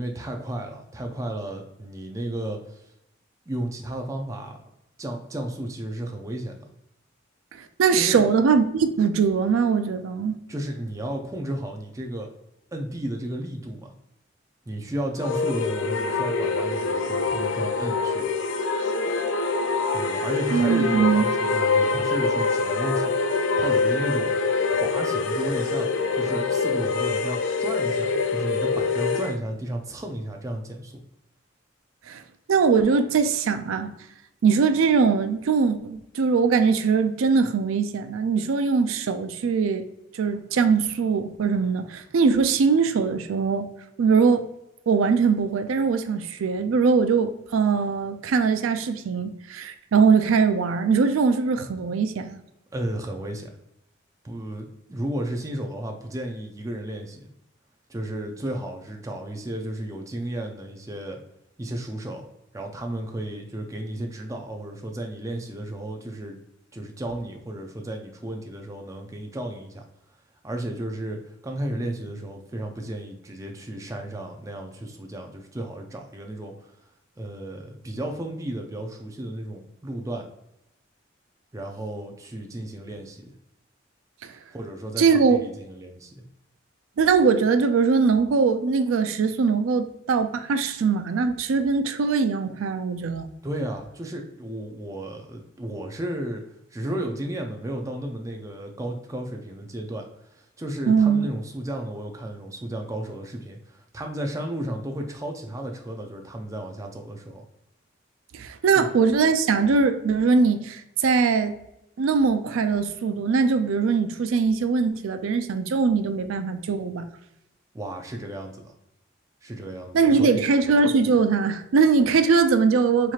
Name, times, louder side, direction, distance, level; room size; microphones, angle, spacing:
voice 1, 0.0-2.9 3.5-4.6 5.0-6.7 7.9-8.2 10.5-12.3 12.7-13.9 14.7-18.3 19.9-24.3 24.7-25.9 26.1-31.0 52.7-53.5 54.2-57.3 57.9-61.2 61.6-62.3 62.5-66.4 66.7-69.9 70.4-76.7 77.2-80.3 81.5-83.3 84.5-86.2 93.4-96.4 96.7-107.4 108.8-108.9 117.7-118.7 119.4-120.4, right 1 dB, 15° right, 0.4 m, -33 dB
voice 2, 7.8-10.4 20.5-21.3 32.1-32.2 32.5-33.9 34.4-39.8 40.1-43.7 44.0-44.4 44.9-52.4 84.2-84.3 85.0-85.4 87.0-93.3 100.9-101.3 108.3-111.6 112.0-117.1 119.9-123.1, right 5 dB, 85° right, 0.4 m, -21 dB
sound 1, 15.2-29.4, left 4 dB, 70° left, 0.4 m, -25 dB
4.4 x 2.9 x 2.4 m
head